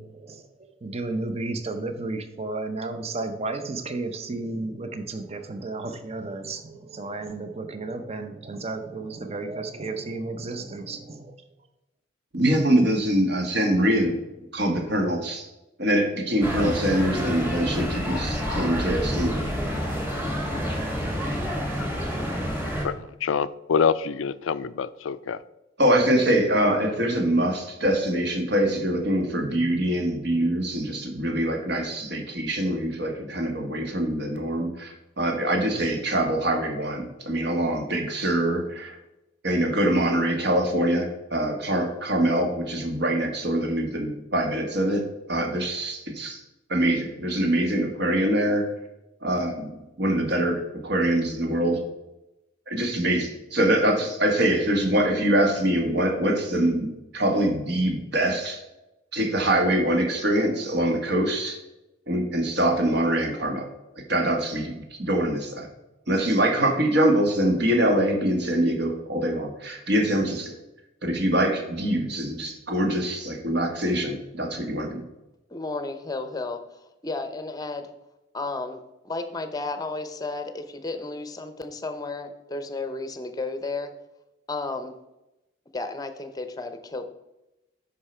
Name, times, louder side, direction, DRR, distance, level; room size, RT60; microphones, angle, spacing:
voice 1, 0.0-11.4, right 3 dB, 30° right, 8 dB, 0.7 m, -33 dB
voice 2, 12.3-14.1 14.5-15.5 15.8-19.3 25.8-38.9 39.4-45.0 45.3-46.4 46.7-48.6 49.2-49.7 50.0-51.8 52.7-58.6 59.1-61.6 62.1-63.7 64.1-64.7 65.0-65.7 66.1-70.5 71.0-75.0, right 1 dB, 60° right, 3 dB, 1.5 m, -24 dB
sound 1, 16.4-22.9, equal, 10° right, 1.6 m, -28 dB
voice 3, 22.8-25.4, left 6 dB, 80° left, 16 dB, 0.4 m, -26 dB
voice 4, 75.5-76.6 77.0-77.9 78.3-83.9 84.5-84.9 85.7-87.1, left 3 dB, 20° left, 9 dB, 0.7 m, -33 dB
8.5 x 5.6 x 4.4 m, 0.96 s
head